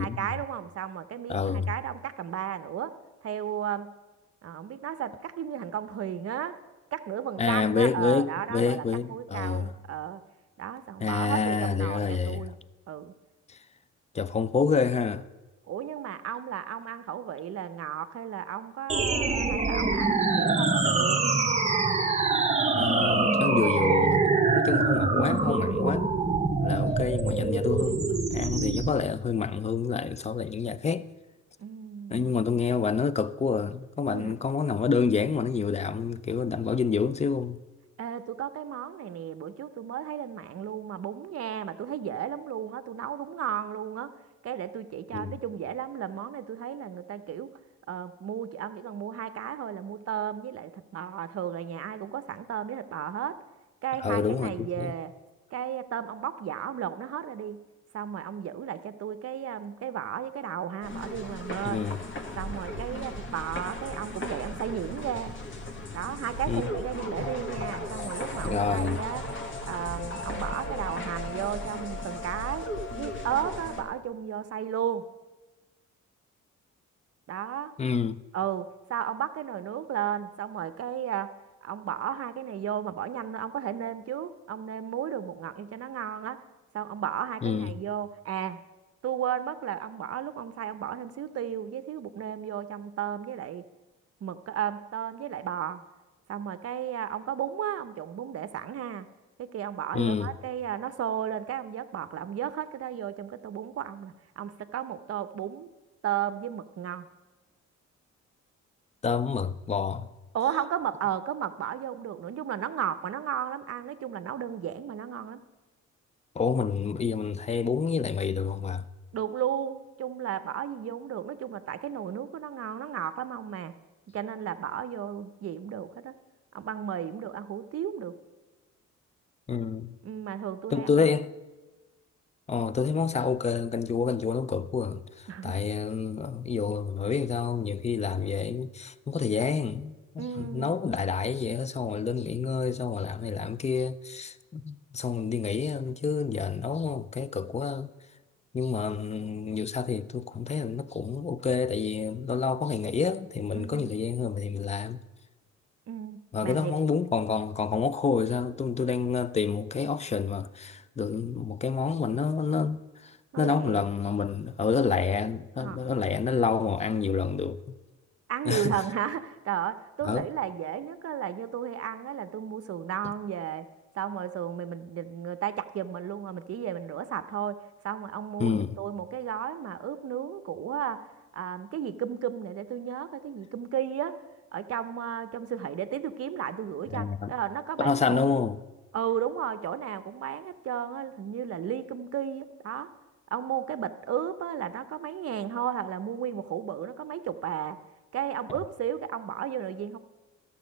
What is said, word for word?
hai cái đúng không? Xong rồi cái miếng ừ. hai cái đó ông cắt làm ba nữa, theo à, không biết nói sao, cắt giống như thành con thuyền á, cắt nửa phần trăm à, biết, đó, biết, đó, đó biết, là biết. Cắt muối cao ừ. ờ, đó xong bỏ à, hết trong nồi để nuôi. Ừ. Chà, phong phú ghê ha. Ủa nhưng mà ông là ông ăn khẩu vị là ngọt hay là ông có hay là ông ăn kiểu không có đường? Ăn vừa vừa, nói chung không ngọt quá, không mặn quá là ok, nhưng mà nhà, nhà tôi ăn thì chắc có lẽ hơi mặn hơn lại so với những nhà khác. Ừ. Nhưng mà tôi nghe bà nói cực quá à. Có bạn có món nào nó đơn giản mà nó nhiều đạm, kiểu đảm bảo dinh dưỡng xíu không? À, tôi có cái món này nè, bữa trước tôi mới thấy lên mạng luôn mà bún nha, mà tôi thấy dễ lắm luôn á, tôi nấu đúng ngon luôn á. Cái để tôi chỉ cho, ừ. nói chung dễ lắm. Là món này tôi thấy là người ta kiểu uh, mua chị ông chỉ cần mua hai cái thôi, là mua tôm với lại thịt bò, thường là nhà ai cũng có sẵn tôm với thịt bò hết. Cái ừ, hai cái này rồi. Về cái tôm ông bóc vỏ, ông lột nó hết ra đi, xong rồi ông giữ lại cho tôi cái cái vỏ với cái đầu ha, bỏ riêng một bên. Ừ. Xong rồi cái thịt bò cái ông cũng vậy, ông xay nhuyễn ra, đó hai cái xay nhuyễn ra nhưng để riêng nha. Xong rồi lúc mà ông xay á, uh, ông bỏ cái đầu hành vô trong từng cái với ớt á, bỏ chung vô xay luôn đó. Ừ. ừ Sau ông bắt cái nồi nước lên, xong rồi cái uh, ông bỏ hai cái này vô, mà bỏ nhanh thôi, ông có thể nêm trước, ông nêm muối đường bột ngọt cho nó ngon á. Xong ông bỏ hai cái ừ. này vô. À tôi quên mất là ông bỏ lúc ông xay ông bỏ thêm xíu tiêu với xíu bột nêm vô trong tôm với lại mực um, tôm với lại bò. Xong rồi cái ông có bún á, ông trụng bún để sẵn ha, cái kia ông bỏ ừ. vô hết, cái nó sôi lên cái ông vớt bọt là ông vớt hết cái đó vô trong cái tô bún của ông, là ông sẽ có một tô bún tôm với mực ngon. Tôm mực bò. Ủa không có mực, ờ có mực bỏ vô không được nữa. Nói chung là nó ngọt mà nó ngon lắm ăn, nói chung là nấu đơn giản mà nó ngon lắm. Ủa mình bây giờ mình thay bún với lại mì được không bà? Được luôn, chung là bỏ gì vô cũng được. Nói chung là tại cái nồi nước của nó ngon, nó ngọt lắm ông mà, cho nên là bỏ vô gì cũng được hết á. Ông ăn mì cũng được, ăn hủ tiếu cũng được. Ừ. Mà thường tôi tôi, tôi thấy Ờ, tôi thấy món sao ok, canh chua canh chua nó cực quá à. Tại ví dụ phải biết sao, nhiều khi làm vậy không có thời gian. Ừ. Nấu đại đại vậy đó, xong rồi lên nghỉ ngơi, xong rồi làm này làm kia, xong rồi đi nghỉ, chứ giờ nấu cái cực quá. Nhưng mà dù sao thì tôi cũng thấy là nó cũng ok, tại vì lâu lâu có ngày nghỉ á, thì mình có nhiều thời gian hơn thì mình làm. Ừ. Và cái đó món bún còn còn còn còn món khô rồi sao? Tôi tôi đang tìm một cái option mà được một cái món mà nó nó nó nấu một lần mà mình ở nó lẹ, nó, à. nó lẹ nó lâu mà ăn nhiều lần được. Ăn nhiều lần hả? Trời ơi, tôi à. nghĩ là dễ nhất là như tôi hay ăn á, là tôi mua sườn non về, xong rồi sườn mình mình người ta chặt giùm mình luôn, rồi mình chỉ về mình rửa sạch thôi. Xong rồi ông mua ừ. tôi một cái gói mà ướp nướng của à, cái gì cum cum này để tôi nhớ coi, cái gì cum ki á, ở trong uh, trong siêu thị, để tí tôi kiếm lại tôi gửi cho. À, nó có bán xanh đúng không? Ừ đúng rồi, chỗ nào cũng bán hết trơn á, hình như là ly cum ki đó. Ông mua cái bịch ướp á, là nó có mấy ngàn thôi, hoặc là mua nguyên một hũ bự nó có mấy chục à. Cái ông ướp xíu, cái ông bỏ vô nồi chiên không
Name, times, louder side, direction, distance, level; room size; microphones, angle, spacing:
voice 1, 0.0-3.0 3.2-3.9 4.4-6.6 6.9-10.2 10.6-12.5 12.9-13.1 15.7-21.3 26.6-27.1 31.6-32.3 34.1-34.3 38.0-44.1 44.4-47.5 47.9-53.4 53.8-55.1 55.5-57.6 57.9-61.8 62.4-65.3 65.9-69.3 69.7-72.7 72.9-75.0 77.3-77.7 78.3-81.4 81.6-86.4 86.7-88.6 89.0-93.6 94.2-95.8 96.3-99.1 99.4-105.7 106.0-107.1 110.3-115.4 119.1-123.7 124.1-126.1 126.5-128.1 130.0-131.1 135.3-135.7 140.2-140.7 153.5-153.9 155.9-156.7 163.3-163.8 165.6-165.8 168.3-173.7 173.9-181.1 181.3-184.2 184.5-188.4 188.9-192.9 193.3-197.8 198.1-200.0, right 10 dB, 50° right, 0.7 m, -34 dB
voice 2, 1.3-1.7 7.4-9.7 11.0-12.5 13.5-13.6 14.1-15.3 22.8-26.2 26.6-31.1 32.1-37.6 45.1-45.3 54.0-54.9 61.6-62.0 66.5-66.6 68.4-69.0 77.8-78.2 87.4-87.7 99.9-100.3 109.0-110.1 116.4-118.9 129.5-130.0 130.7-131.3 132.5-147.9 148.5-155.0 156.3-167.7 168.5-168.8 170.0-170.3 173.0-173.1 178.4-178.8 186.9-187.3 187.8-188.6, left 5 dB, 25° left, 0.4 m, -28 dB
sound 1, 18.9-28.9, right 4 dB, 20° right, 1.0 m, -25 dB
Train alarm, 60.8-73.8, left 1 dB, 40° left, 1.5 m, -36 dB
13.5 x 6.9 x 5.2 m
cardioid pair, 90°, 30 cm